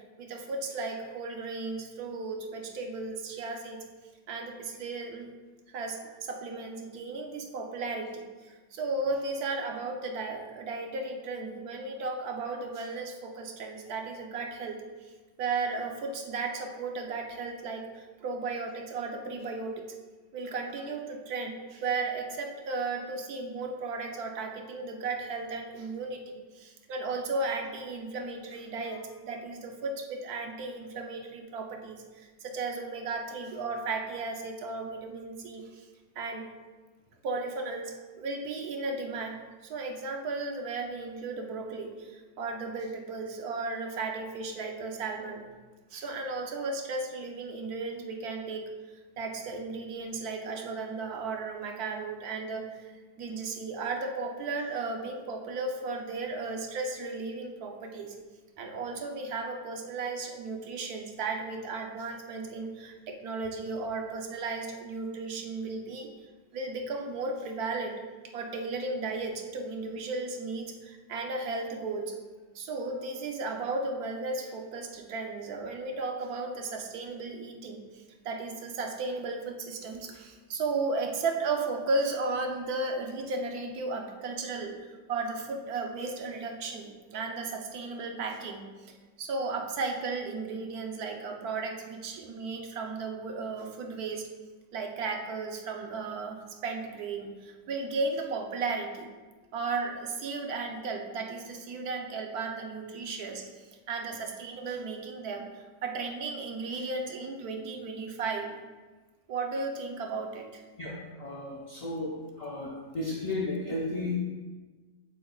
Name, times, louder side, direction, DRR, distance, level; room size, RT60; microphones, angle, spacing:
voice 1, 0.2-3.8 4.3-5.3 5.7-15.1 15.4-19.9 20.3-35.9 36.2-36.5 37.2-45.4 45.9-48.6 49.2-52.7 53.2-58.1 58.6-66.1 66.5-68.0 68.3-72.1 72.5-94.3 94.7-99.1 99.5-108.6 109.3-110.6, right 3 dB, 65° right, 3 dB, 1.2 m, -35 dB
voice 2, 110.8-112.1 112.4-114.1, left 2 dB, 35° left, -6 dB, 0.7 m, -34 dB
8.0 x 7.5 x 2.3 m, 1.3 s
omnidirectional pair, 1.8 m